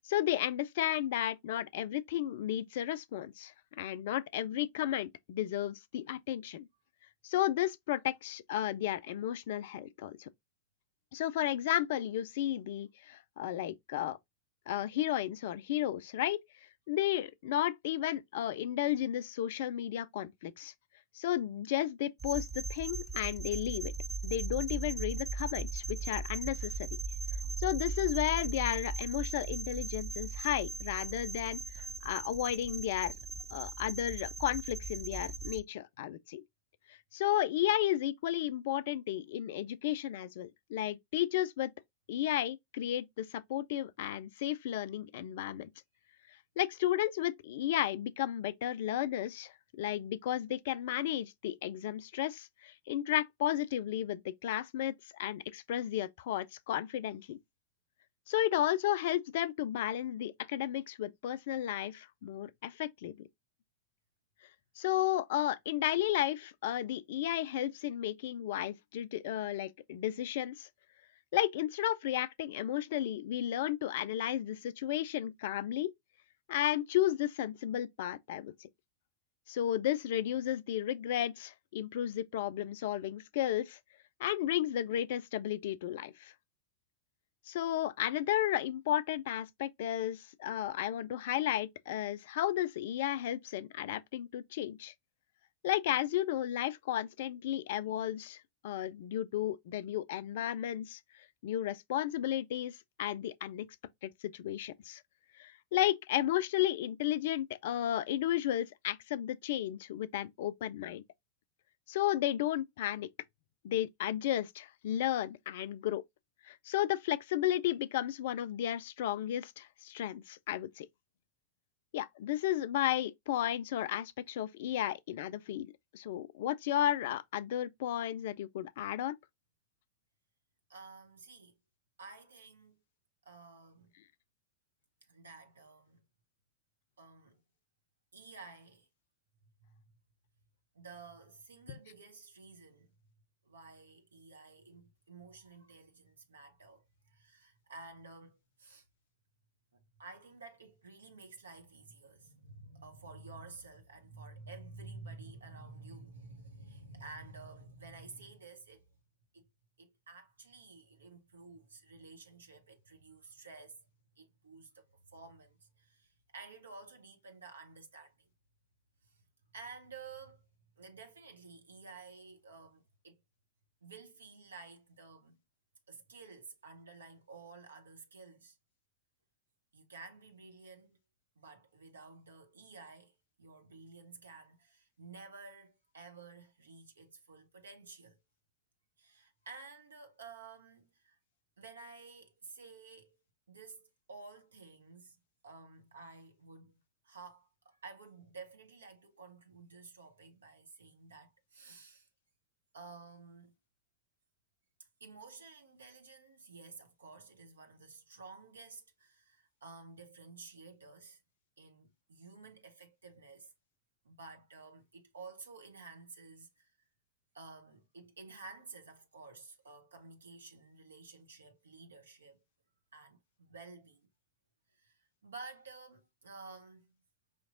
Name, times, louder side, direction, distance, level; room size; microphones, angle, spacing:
voice 1, 0.1-6.7 7.2-10.3 11.1-14.2 14.7-16.4 16.9-20.7 21.1-23.9 24.2-26.9 27.6-33.1 33.5-36.4 36.9-41.7 42.1-45.7 46.6-57.4 58.3-63.3 64.8-70.7 71.3-75.9 76.5-78.7 79.5-83.8 84.2-86.3 87.5-94.9 95.6-101.0 101.4-103.7 104.0-105.0 105.4-111.0 111.9-113.1 113.6-116.0 116.5-120.9 121.9-129.2, left 12 dB, 55° left, 0.3 m, -33 dB
sound 1, 22.2-35.6, right 3 dB, 15° right, 0.6 m, -39 dB
voice 2, 130.7-131.6 132.0-132.8 133.2-133.9 135.1-136.0 137.0-137.4 138.1-138.9 139.6-139.7 140.7-142.9 143.4-148.9 149.7-158.9 159.3-159.4 159.8-163.9 164.2-168.3 169.5-170.4 170.8-173.2 173.8-175.4 175.9-178.6 179.7-181.0 181.4-188.2 189.0-191.2 191.6-193.2 193.5-195.2 195.4-202.1 202.7-203.5 205.0-211.2 211.6-213.5 214.0-216.7 217.3-222.4 222.9-224.1 224.8-226.9, right 3 dB, 70° right, 0.9 m, -52 dB
5.0 x 2.9 x 2.5 m
figure-of-eight pair, 90°, 0 cm